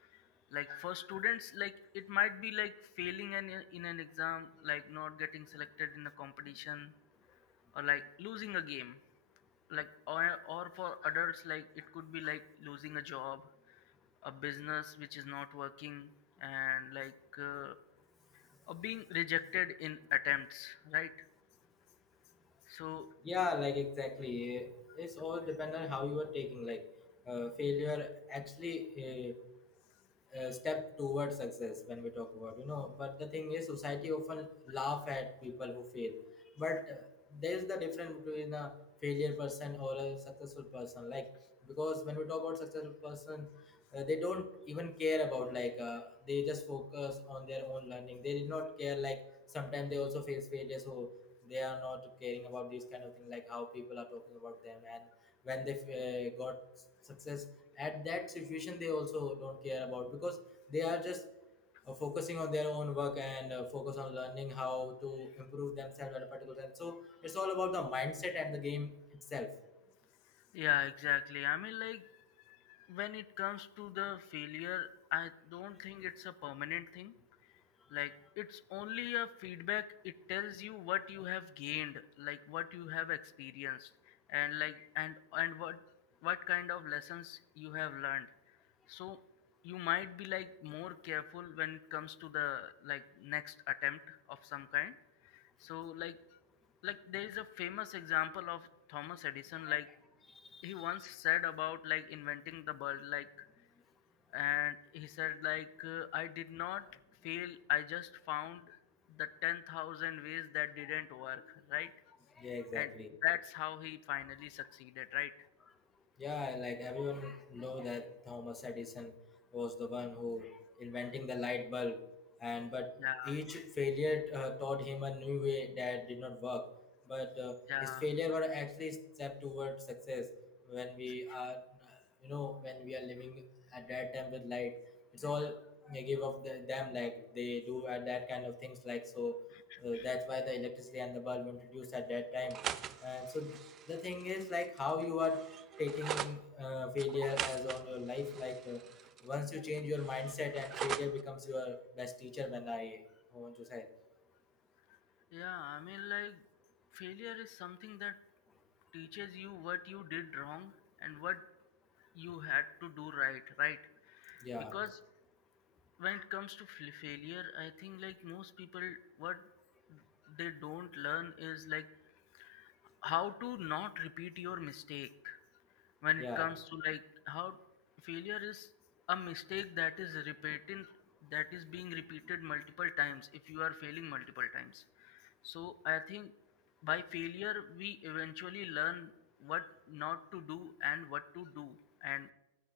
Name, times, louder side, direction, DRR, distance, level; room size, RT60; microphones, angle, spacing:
voice 1, 0.5-6.9 7.7-9.0 9.7-13.4 13.7-13.8 14.2-16.1 16.4-17.8 18.7-21.3 22.7-23.1 70.5-72.1 72.5-77.1 77.9-85.8 86.2-88.3 88.9-89.2 89.6-94.9 95.3-96.2 96.8-99.9 100.6-103.5 104.3-106.9 107.2-108.8 109.1-111.9 112.7-112.9 113.2-115.3 123.0-123.3 127.7-128.0 139.7-140.1 155.3-156.4 156.9-158.2 158.9-160.7 161.0-161.4 162.1-163.8 164.1-165.0 166.0-169.4 169.9-171.9 172.3-172.7 173.0-175.4 176.0-177.6 178.0-178.7 179.1-180.9 181.2-186.3 186.8-189.1 189.4-192.3, left 15 dB, 50° left, 16 dB, 0.5 m, -39 dB
voice 2, 23.2-24.7 24.9-26.8 27.3-29.4 30.3-36.2 36.6-37.0 37.3-38.7 39.0-41.3 41.6-43.5 43.9-49.2 49.5-51.1 51.5-55.0 55.4-56.6 57.1-57.4 57.8-60.4 60.7-61.3 61.9-68.9 69.3-69.5 100.5-100.9 112.4-113.1 116.2-119.1 119.5-122.0 122.4-122.9 123.2-126.7 127.1-130.3 130.7-132.0 132.2-133.4 133.7-134.7 135.1-135.6 135.9-139.4 139.8-142.6 143.0-143.6 143.9-145.5 145.8-148.8 149.2-153.0 153.3-153.9 164.4-164.8 176.2-176.5, left 4 dB, 20° left, 9 dB, 0.9 m, -39 dB
sound 1, 142.4-146.3 147.0-149.3 149.7-151.2, right 9 dB, 30° right, 0.4 m, -43 dB
13.0 x 9.8 x 2.4 m, 1.0 s
hypercardioid pair, 105°, 0 cm